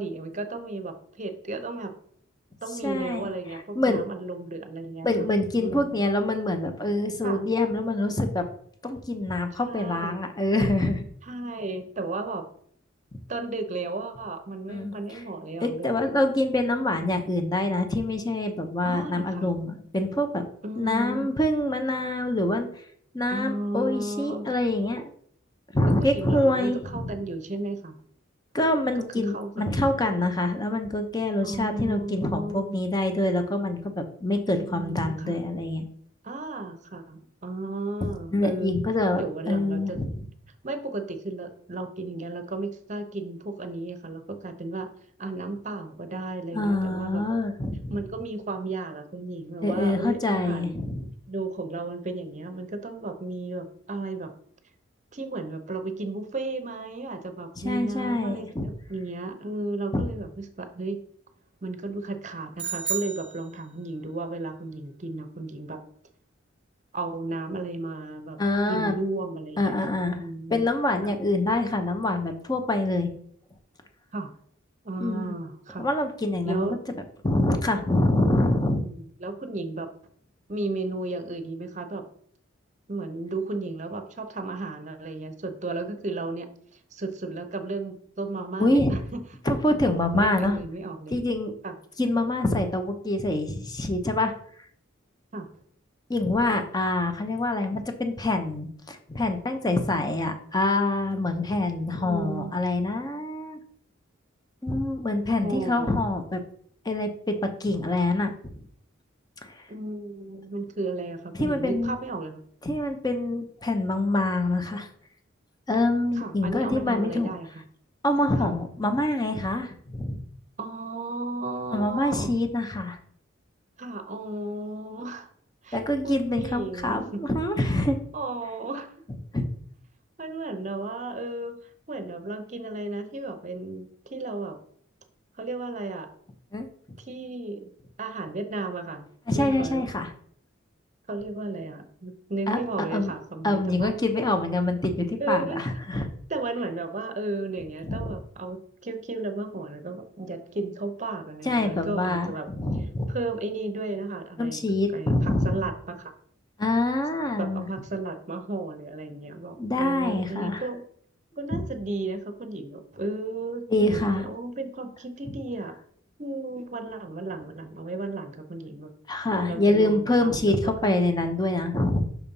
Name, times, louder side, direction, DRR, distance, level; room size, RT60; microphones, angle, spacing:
voice 1, 0.0-2.0 2.6-5.3 5.6-6.0 7.2-7.5 9.6-10.3 11.3-12.5 13.3-15.9 16.8-17.0 18.8-19.5 20.6-21.3 23.3-24.5 25.9-27.9 28.9-30.0 31.4-32.8 34.6-35.4 36.2-38.8 39.1-40.0 40.6-44.9 45.2-47.2 47.9-50.8 51.3-54.3 55.1-61.0 61.6-65.8 66.9-68.4 68.7-69.8 70.1-70.7 74.1-74.3 74.8-75.9 76.4-76.8 78.8-79.9 80.5-82.1 82.9-86.5 86.9-89.2 89.7-91.2 91.6-91.7 95.3-95.5 101.8-102.5 105.4-105.9 109.7-112.4 116.2-117.6 118.4-118.6 120.6-122.3 123.8-125.3 125.6-125.8 126.0-127.2 128.1-128.9 130.2-131.6 131.9-134.6 135.4-136.1 137.1-137.7 138.0-139.1 139.3-139.8 141.1-143.9 145.2-145.6 146.3-152.5 153.1-154.6 154.9-156.1 157.4-160.8 161.4-165.8 166.2-168.9 169.4-171.0, right 2 dB, 35° right, 8 dB, 0.7 m, -34 dB
voice 2, 2.8-4.0 5.0-8.5 8.8-11.0 14.7-15.2 15.6-20.5 20.8-22.7 23.1-25.0 25.7-27.0 28.5-35.9 38.3-40.1 46.5-48.0 49.6-51.1 57.6-58.7 59.9-60.0 68.4-69.0 69.6-70.2 70.5-73.1 75.0-75.4 75.8-76.8 77.2-78.8 88.6-88.9 89.4-90.6 91.1-91.6 92.0-94.3 96.1-103.6 104.6-106.4 106.8-108.7 109.4-109.6 111.4-112.0 112.6-114.9 115.7-117.3 118.0-120.2 121.7-123.0 125.7-128.0 129.3-129.5 136.5-136.7 139.3-140.1 142.5-143.1 143.4-146.1 147.9-148.1 151.4-153.1 154.4-155.6 156.6-157.7 159.6-160.7 161.5-161.6 163.7-164.3 169.1-172.1, left 1 dB, 20° left, 7 dB, 0.7 m, -26 dB
sound 1, 62.6-64.0, right 7 dB, 5° right, 1.0 m, -33 dB
5.9 x 4.2 x 5.4 m, 0.62 s
head